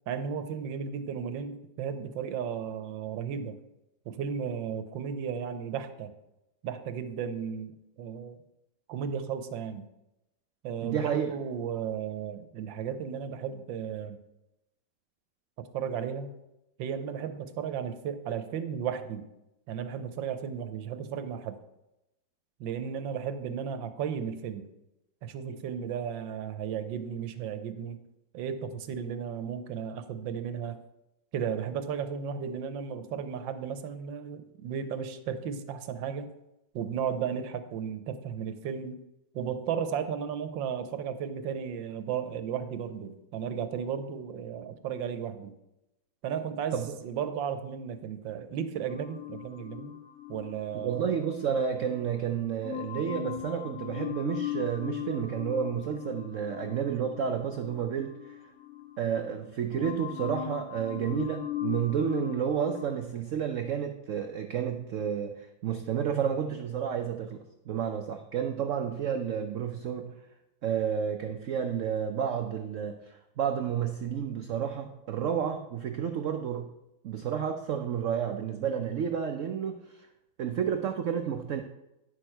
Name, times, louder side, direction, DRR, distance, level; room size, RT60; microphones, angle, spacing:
voice 1, 0.1-3.6 4.1-6.1 6.6-8.4 8.9-9.9 10.6-14.2 15.6-16.4 16.8-19.2 19.7-21.6 22.6-24.7 25.2-28.0 28.3-30.8 31.3-36.3 36.7-39.0 39.3-45.5 46.2-50.0 50.3-51.1, right 7 dB, 85° right, 10 dB, 1.5 m, -34 dB
voice 2, 10.8-11.3 46.7-46.9 50.7-58.4 59.0-70.1 70.6-76.7 77.0-80.1 80.4-81.6, right 8 dB, 70° right, 6 dB, 0.7 m, -31 dB
sound 1, 48.9-52.2 52.6-59.4 59.7-63.0, left 12 dB, 80° left, 0.7 m, -39 dB
10.0 x 6.6 x 4.4 m, 0.91 s
omnidirectional pair, 2.0 m